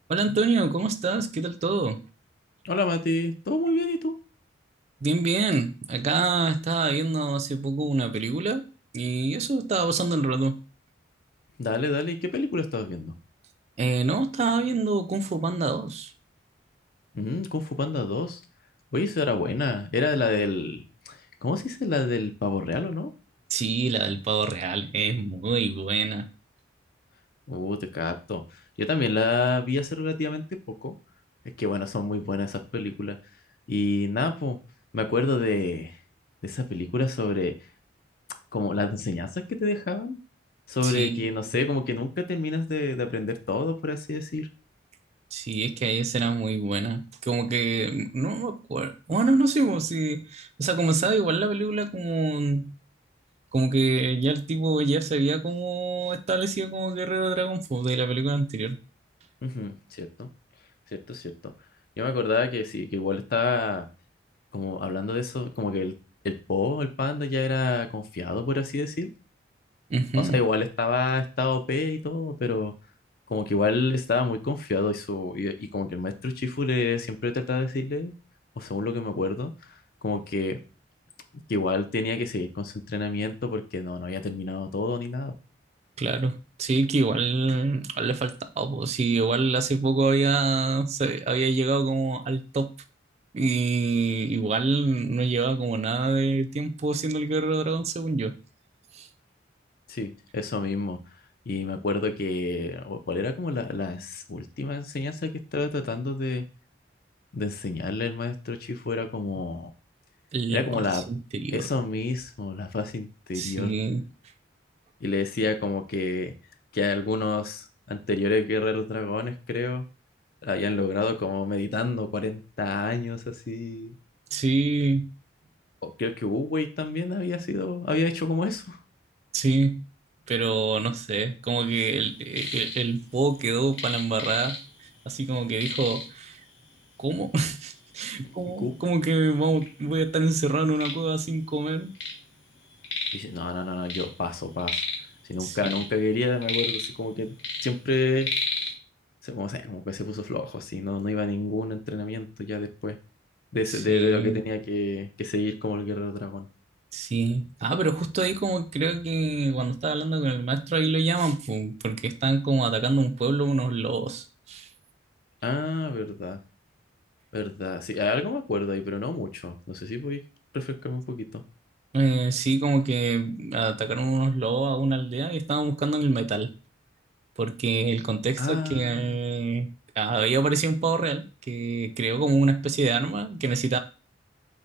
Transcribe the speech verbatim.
Hola Antonio, ¿cómo estás? ¿Qué tal todo? Hola Mati, ¿todo muy bien y tú? Bien, bien. Acá estaba viendo hace poco una película y eso estaba pasando el rato. Dale, dale, ¿y qué película estabas viendo? Eh, no, estaba viendo Kung Fu Panda dos. Mm, Kung Fu Panda dos. Oye, esa era buena. Era la del... ¿Cómo se dice? La del pavo real, ¿o no? Sí, la del pavo real, es muy buena. Uh, te capto. Yo también la vi hace relativamente poco. Es que bueno, son muy buenas esas películas. Y nada, pues, me acuerdo de, de esa película sobre como las enseñanzas que te dejaban. Sobre que, Sí, no sé, como que nunca terminas de, de aprender todo, por así decir. sí, es que esa era muy buena. Como que, no me acuerdo. Bueno, no sé, pues, si... O sea, comenzaba igual la película como... Como que ya el tipo ya se había como establecido como guerrero Dragon Fu de la película anterior. Ujú, cierto, cierto, cierto. Yo me acordaba que sí, que igual estaba como hablando de eso, como que el, el Po, el panda, ya era confiado, por así decir. O sea, Ujú. igual estaba, estaba O P y todo, pero como que igual estaba muy confiado y, su, y, y como que el maestro Chifu le siempre trataba de decirle, o según lo que me acuerdo, como que, que igual tenía que seguir con su entrenamiento porque no, no había terminado todo ni nada. Claro, sí, que igual, igual le faltaba, pues sí, igual hace poco había, se- había llegado como al top y igual no llevaba como nada de tiempo siendo el Guerrero Dragón, según yo. Sí, eso mismo. Y me acuerdo que, o ¿cuál era como la, las últimas enseñanzas que estaba tratando de, de enseñarle el maestro Chifu? Era como, era La como paz la, interior, eso mismo, la fase interior. sí, Y le decía como que, que algunos anteriores guerreros dragones, creo, habían logrado como meditando cuarenta años así. sí, O creo que Wu-Wei también había sido, había hecho como eso. sí, pero no sé, como que el, el, el Po quedó para la embarrada, así como que dijo, ¿cómo? ¿Cómo? Gu- ¿Cómo que vamos- voy a estar encerrado en una cueva sin comer? Dice, no, no, no, no, yo paso, paso. Si nunca, Sí. nunca quería, me acuerdo, así como que siempre, se, como, se- como que se puso flojo, así, no, no iba a ningún entrenamiento ya después de, ese- de, de lo que Sí, tenía que, que seguir como el guerrero dragón. sí. Ah, pero justo ahí como creo que cuando estaba hablando con el maestro ahí lo llaman, pu, porque están como atacando un pueblo unos lobos. Ah, verdad, verdad. Sí, algo me acuerdo ahí, pero no mucho. No sé si podéis refrescarme un poquito. Eh, sí, como que atacaron unos lobos a una aldea y estaban buscando el metal. Porque el contexto es que Ah, eh, había aparecido un pavo real que creó como una especie de arma que necesita.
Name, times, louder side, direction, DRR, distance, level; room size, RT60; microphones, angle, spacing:
voice 1, 0.1-2.0 5.0-8.6 8.9-10.6 13.8-16.1 23.5-26.3 40.8-41.2 45.3-52.7 53.5-58.8 69.9-70.4 86.0-92.7 93.3-98.3 98.9-99.1 110.3-111.6 113.3-114.0 124.3-125.1 129.3-129.8 130.3-134.6 135.1-136.4 137.0-141.9 145.4-145.7 153.7-154.4 156.9-164.7 171.9-176.5 177.4-179.7 180.0-183.8, right 3 dB, 35° right, 11 dB, 0.3 m, -26 dB
voice 2, 2.6-4.1 11.6-13.1 17.1-18.4 18.9-23.1 27.5-28.4 28.8-30.4 30.8-30.9 31.6-33.2 33.7-34.6 34.9-35.9 36.4-37.5 38.5-40.2 40.7-44.5 59.4-60.3 60.9-61.3 62.0-63.9 64.5-65.9 66.2-69.1 70.1-72.7 73.3-78.1 78.6-79.5 80.0-80.6 81.5-85.3 99.9-101.0 101.5-106.4 107.3-109.7 110.5-111.0 111.5-113.7 115.0-116.3 116.7-119.8 120.4-123.9 125.8-128.8 138.6-138.7 143.1-144.9 145.3-147.4 147.6-148.3 149.2-153.0 153.5-156.5 165.4-166.4 167.3-170.2 170.5-171.4 178.4-179.2, left 3 dB, 50° left, 9 dB, 0.5 m, -28 dB
sound 1, 132.1-132.8 133.1-134.9 135.2-135.3 135.6-136.2 137.0-137.1 137.6-137.7 138.5-138.6 138.8-139.7 140.2-142.2 142.5-143.3 143.6-145.1 145.5-147.1 147.4-148.7, left 3 dB, 80° left, 1.2 m, -32 dB
3.6 x 3.2 x 4.0 m, 0.34 s
head